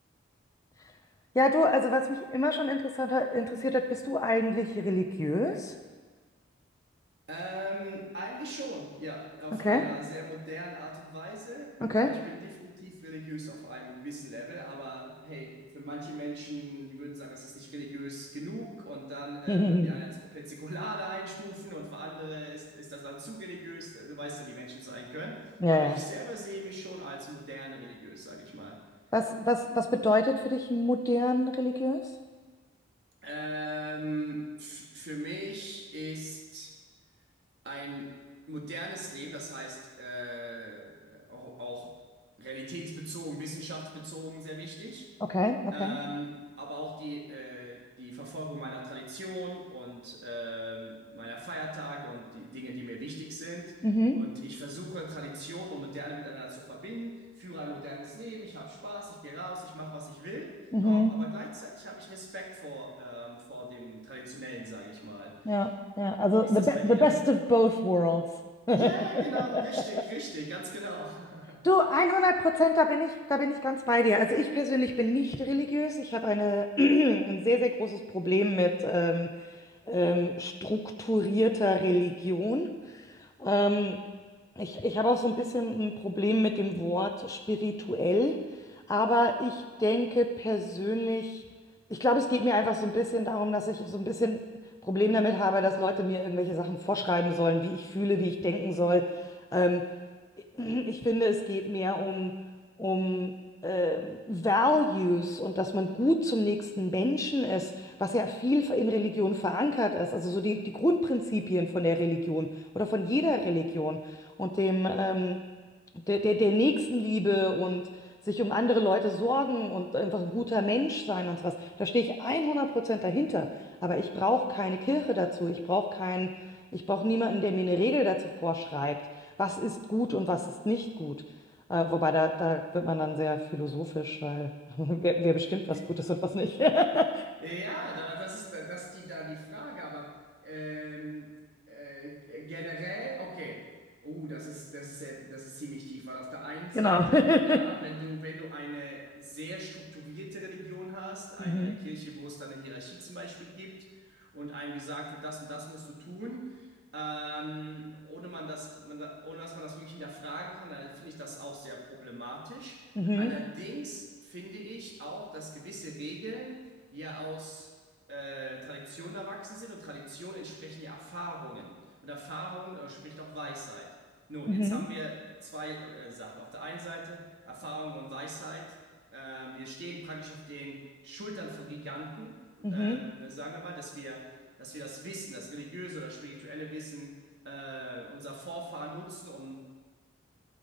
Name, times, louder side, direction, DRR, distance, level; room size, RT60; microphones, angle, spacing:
voice 1, 1.3-5.7 9.6-9.8 11.8-12.1 19.5-20.0 25.6-26.0 29.1-32.1 45.3-46.0 53.8-54.2 60.7-61.1 65.4-68.3 68.7-68.9 69.3-69.4 69.7-70.0 71.6-79.3 79.9-82.7 83.4-84.0 84.6-88.4 88.9-91.4 91.9-94.4 94.8-99.2 99.5-99.9 100.5-102.3 102.8-103.3 103.6-112.5 112.7-114.0 114.4-115.4 116.1-117.9 118.3-123.5 123.8-126.3 126.7-129.0 129.4-131.1 131.7-137.3 146.7-147.6 151.4-151.8 163.0-163.3 174.5-174.8 182.6-183.0, left 1 dB, 15° left, 5 dB, 0.6 m, -27 dB
voice 2, 7.3-28.8 33.2-36.8 37.6-38.2 38.5-42.0 42.4-45.1 45.7-53.9 54.1-60.5 60.8-65.5 66.4-67.2 68.7-71.7 135.4-135.9 137.4-140.1 140.4-141.4 141.7-143.7 144.0-156.7 156.9-167.7 168.1-173.9 174.3-178.7 179.1-184.3 184.6-189.6, right 1 dB, 60° right, 0 dB, 1.6 m, -40 dB
11.5 x 8.2 x 4.1 m, 1.4 s
head